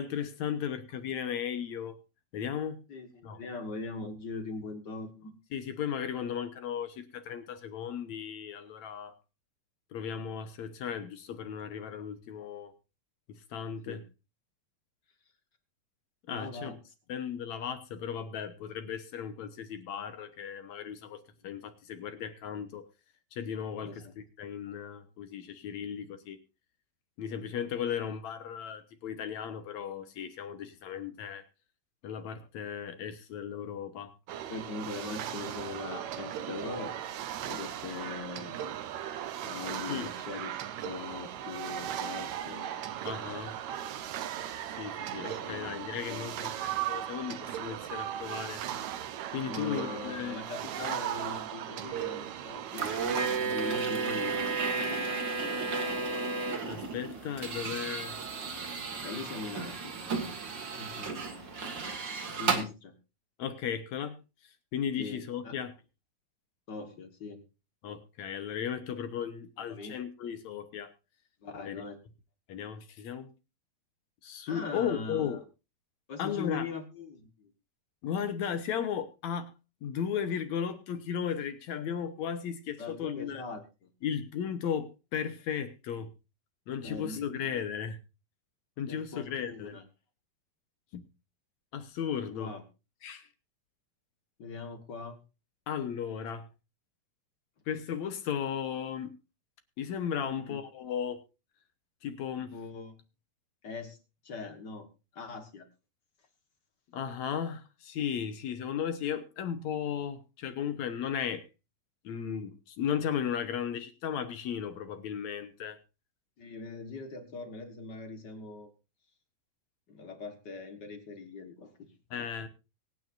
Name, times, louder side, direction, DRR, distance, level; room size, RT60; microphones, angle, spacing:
voice 1, 0.0-2.0 2.3-2.8 3.2-3.4 5.5-9.1 9.9-12.7 13.3-14.0 16.3-16.7 17.1-22.9 23.3-26.4 27.2-31.4 32.0-34.1 39.9-40.1 43.0-43.6 44.7-48.6 49.3-50.4 56.7-58.2 63.4-64.2 64.7-65.7 67.8-70.9 71.7-71.8 72.5-73.3 74.2-75.4 76.2-76.7 78.0-79.5 79.8-83.4 84.0-86.1 86.7-88.0 88.8-89.8 90.9-91.0 91.7-92.5 93.0-93.3 95.7-96.5 97.7-99.1 99.8-101.2 102.0-102.5 106.9-111.5 112.0-115.8 122.1-122.5, left 8 dB, 65° left, 10 dB, 2.1 m, -35 dB
voice 2, 2.9-5.3 13.9-14.0 16.3-16.8 23.8-24.1 34.5-37.1 37.5-38.5 39.4-42.7 45.2-45.8 46.0-46.8 49.5-52.9 53.4-55.1 59.0-59.9 60.5-61.8 62.2-62.9 65.0-65.6 66.7-67.4 69.6-70.0 71.4-72.0 74.5-75.4 76.1-77.5 82.8-83.9 86.8-87.5 88.9-89.8 92.3-92.6 94.4-95.2 100.2-100.6 102.4-103.0 103.6-104.0 104.2-104.9 105.1-105.7 116.4-118.7 119.9-121.9 122.2-122.4, left 4 dB, 50° left, 8 dB, 1.4 m, -41 dB
sound 1, 34.3-53.4, right 11 dB, 70° right, 2.0 m, -37 dB
sound 2, 52.8-62.6, right 4 dB, 40° right, 2.1 m, -33 dB
23.5 x 9.1 x 2.6 m, 0.28 s
omnidirectional pair, 4.0 m